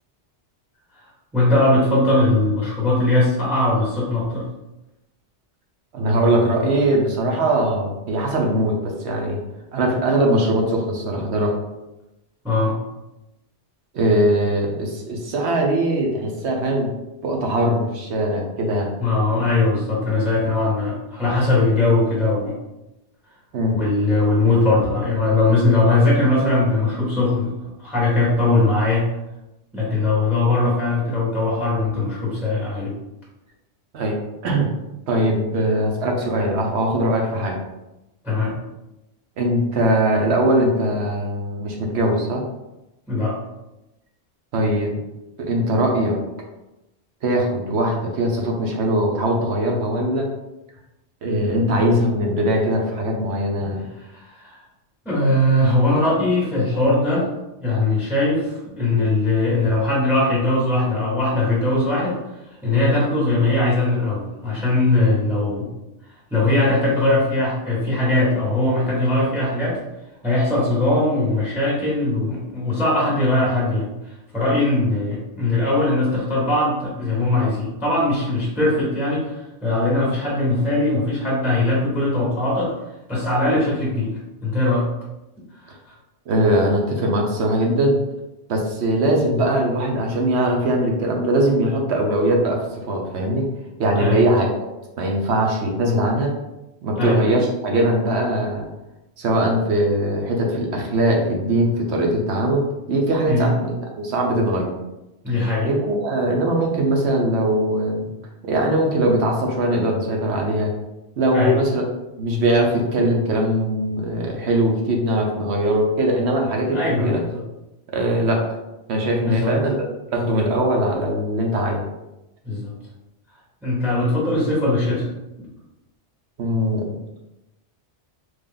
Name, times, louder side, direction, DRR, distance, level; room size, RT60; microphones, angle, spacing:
voice 1, 1.3-4.5 12.4-12.8 19.0-22.6 23.7-27.5 27.8-29.1 29.7-32.9 38.2-38.5 43.1-43.4 54.0-54.6 55.0-57.3 57.6-62.2 62.6-65.7 66.3-69.8 70.2-73.9 74.3-82.7 83.1-84.9 85.6-85.7 94.0-94.2 97.0-97.2 103.3-103.5 105.2-105.7 111.3-111.6 116.7-117.4 119.2-119.5 122.4-122.7 123.6-125.1 125.4-125.5, left 2 dB, ahead, -5 dB, 0.9 m, -20 dB
voice 2, 5.9-9.4 9.7-11.5 13.9-16.9 17.2-18.9 23.5-23.8 33.9-34.1 34.4-34.7 35.1-37.6 39.4-42.4 44.5-45.0 45.4-46.2 47.2-50.3 51.2-53.9 86.3-88.0 88.5-93.5 93.8-94.7 95.0-96.4 96.8-98.7 99.2-104.7 105.3-105.4 105.6-108.1 108.4-110.7 111.2-111.9 112.2-117.2 117.9-118.4 118.9-119.7 120.1-121.8 126.4-126.9, right 1 dB, 70° right, 1 dB, 1.0 m, -21 dB
3.3 x 2.4 x 3.7 m, 0.95 s
omnidirectional pair, 1.2 m